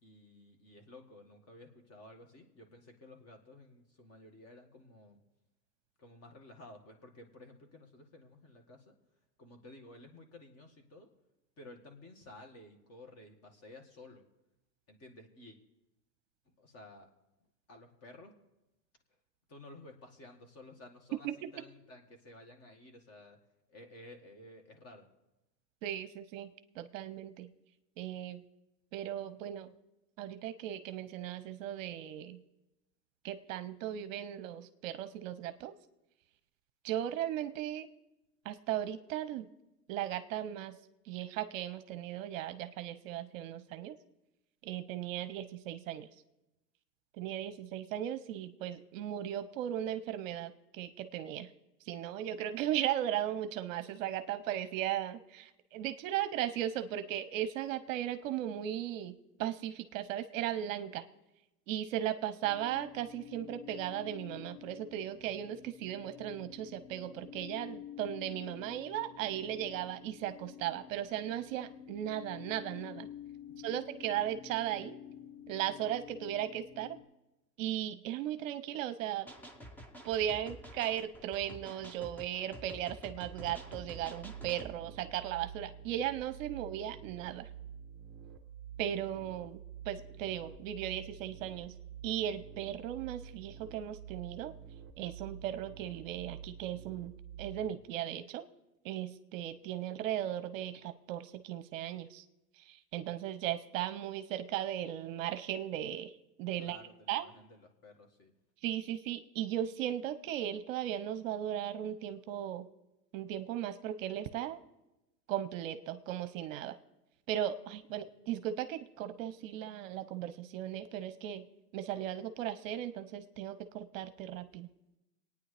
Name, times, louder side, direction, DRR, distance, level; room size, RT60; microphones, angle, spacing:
voice 1, 0.0-5.2 6.0-8.9 9.4-11.1 11.6-14.2 14.9-15.6 16.6-17.1 17.7-18.4 19.5-23.4 23.7-25.1 73.7-73.8 106.6-108.3 117.9-118.0, left 1 dB, 30° left, 4 dB, 2.0 m, -54 dB
voice 2, 25.8-26.5 26.8-27.5 28.0-28.4 28.9-29.7 30.2-32.4 33.2-35.7 36.8-37.9 38.4-39.5 39.9-40.8 41.1-43.9 44.6-46.1 47.2-51.5 51.9-61.0 61.7-73.1 73.6-75.0 75.5-77.0 77.6-79.3 80.0-87.5 88.8-89.6 89.9-91.7 92.0-94.5 95.0-97.1 97.4-98.5 98.8-102.2 102.7-106.1 106.4-106.8 107.1-107.3 108.6-112.7 113.1-114.6 115.3-116.7 117.3-121.4 121.7-124.7, right 11 dB, 50° right, 11 dB, 0.8 m, -37 dB
sound 1, 62.4-77.0, left 10 dB, 80° left, 1.6 m, -50 dB
sound 2, 79.3-84.8, equal, 5° left, 0.4 m, -49 dB
Deep Wobble, 83.3-97.7, right 8 dB, 25° right, 2.5 m, -49 dB
25.5 x 9.4 x 3.4 m, 0.97 s
hypercardioid pair, 115°, 49 cm